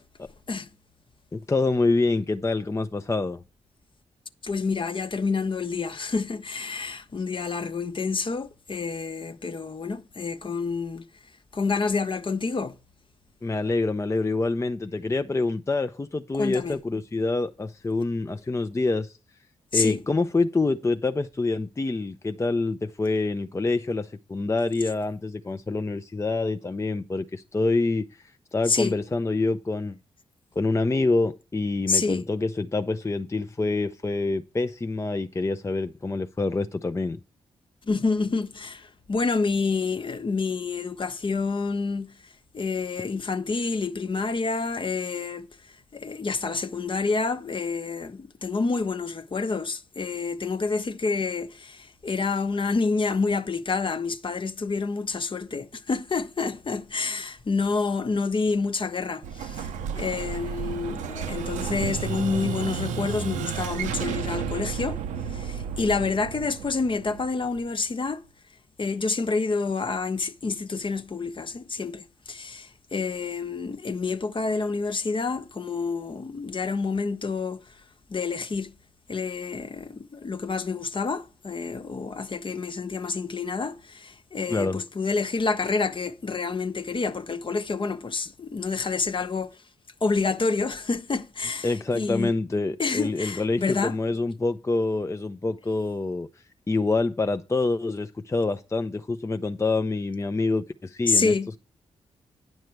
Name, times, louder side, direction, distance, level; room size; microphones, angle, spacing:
voice 1, 1.3-3.4 13.4-19.2 19.7-30.0 30.6-37.2 84.5-84.8 91.6-96.3 96.7-101.3, left 3 dB, 25° left, 0.6 m, -26 dB
voice 2, 4.4-11.1 11.5-12.8 16.3-16.8 19.7-20.0 28.7-28.9 31.9-32.2 37.8-42.1 42.5-65.0 65.3-68.2 68.8-77.7 78.1-78.7 79.1-89.6 90.0-92.3 92.8-93.9 101.1-101.5, left 4 dB, 40° left, 0.9 m, -28 dB
Explosion, 59.2-67.9, right 7 dB, 85° right, 0.7 m, -32 dB
9.4 x 6.4 x 4.6 m
supercardioid pair, 45°, 13 cm